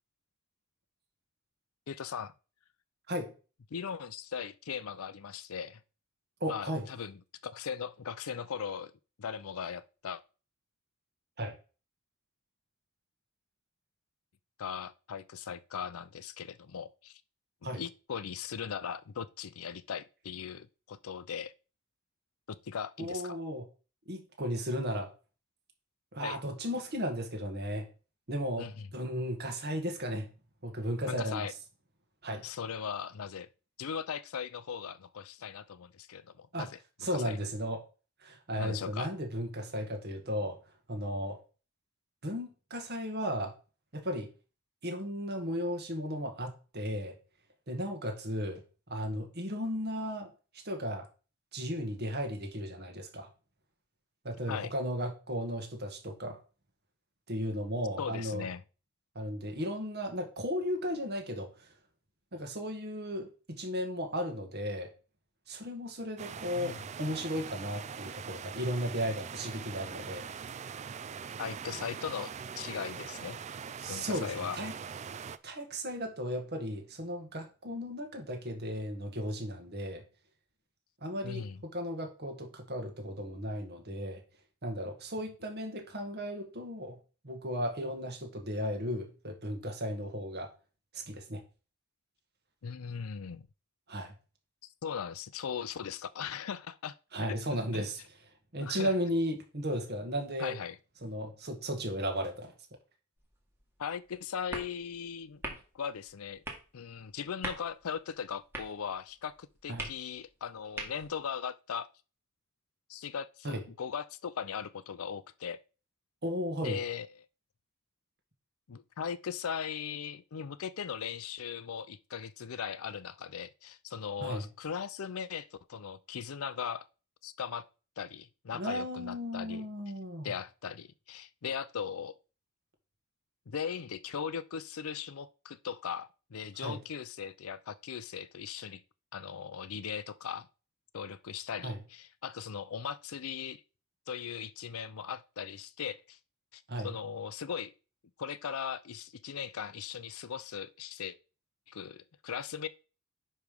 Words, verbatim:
ケイトさはい。ん、議論したいテーマがありまして、お、まあ、はい。多分、学生の、学生の頃、誰もがやったはい。か、体育祭かなんですけれども、はい。一個にするならどっちにやりたいっていうことで、どっちがいいですか？おー、一個にするなら、ああ、はい。どっちも好きなんですけどね。でも、うんうん。文化祭ですかね。僕、文化祭選びま文化祭。す。はい。それはなぜ？自分は体育祭の方が残したいなと思うんですけれども、なあ、ぜ文化祭そうなんですの。なんでえっと、なんしょうか？で文化祭かというと、あの、文化祭は、やっぱり、いろんな催し物もあって、で、なおかつ、あの、いろんな人が自由に出入りできるじゃないですか。例えばはい。他の学校の人たちとかっていうのも、そうあの、ですね。あるんで、いろんな、なんか交流会じゃないけど、なんかそういう一面もあるので、それもそれでこう、面白いかなっていうところが、いろんな出会いがあって刺激があるので、体育祭との違いですね。文化そうですね。祭は。体、体育祭だとやっぱりその学校の中だけでの行事なんで、あまりうん。他の学校と関わるってこともないので、なんだろう、そういった面で考えると、僕はいろんな人と出会える文化祭の方が好きですね。うん。はい。そうなんですね。そう、そうですか。はい、そうなんです。え、ちなみに、どうですか？なんで、はいはい。その、そ、そっちを選ばれたんですか？体育祭はですね、うん、自分のが通ってた学校は比較はい。的、あの、年度が上がったしがつ、はい。ごがつとかにあることが多くて、おー、はい。で、体育祭に向けての練習もいっかげつぐらいある中で、その、はい。クラスメートとの絆が深まったり、あ仲良くなったり、であったり、で、あと、全員で協力する種目とか、で、あ、はい。上級生や下級生と一緒に、あの、リレーとか協力したり、はい。あとそのお祭りという一面もあったりして、はい。その、すごい、これからい一年間一緒に過ごすしていくクラスメ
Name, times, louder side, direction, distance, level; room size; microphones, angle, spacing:
voice 1, 1.9-2.3 3.7-5.8 6.5-7.2 7.4-8.9 9.2-10.2 14.6-17.2 17.7-21.5 22.5-23.4 26.2-26.4 28.6-28.9 31.1-31.5 32.4-33.5 33.8-36.7 37.1-37.4 38.6-39.1 54.5-54.7 58.0-58.6 66.5-66.8 71.4-73.4 73.9-74.6 81.2-81.6 92.6-93.4 94.8-97.0 97.3-97.8 98.6-98.9 100.4-100.8 103.8-106.4 106.7-111.9 112.9-115.6 116.6-117.1 118.7-126.9 127.2-127.6 128.0-129.7 130.2-132.2 133.5-138.8 139.1-140.5 140.9-143.6 144.1-146.2 146.5-147.7 148.2-151.2 151.7-152.7, left 7 dB, 80° left, 0.5 m, -39 dB
voice 2, 6.4-6.8 11.4-11.5 17.6-17.8 23.0-23.6 24.1-25.1 26.1-27.9 28.3-30.3 30.6-31.5 32.2-32.4 36.5-36.7 37.0-37.8 38.2-40.6 40.9-41.4 42.2-43.5 43.9-44.3 44.8-47.2 47.7-48.6 48.9-51.1 51.5-53.3 54.2-56.4 57.3-58.5 59.1-61.7 62.3-64.9 65.5-70.2 73.8-74.7 75.4-80.0 81.0-84.2 84.6-87.0 87.2-90.5 90.9-91.4 93.9-94.1 97.1-98.0 98.5-100.6 101.0-102.5 109.7-109.9 113.4-113.6 116.2-116.8 124.2-124.4 128.5-130.3 136.5-136.8 141.6-141.8 146.7-146.9, equal, 50° right, 1.7 m, -35 dB
sound 1, 66.2-75.4, right 7 dB, 35° right, 0.3 m, -42 dB
sound 2, 103.2-111.3, right 1 dB, 10° right, 1.6 m, -45 dB
9.5 x 3.3 x 5.3 m
head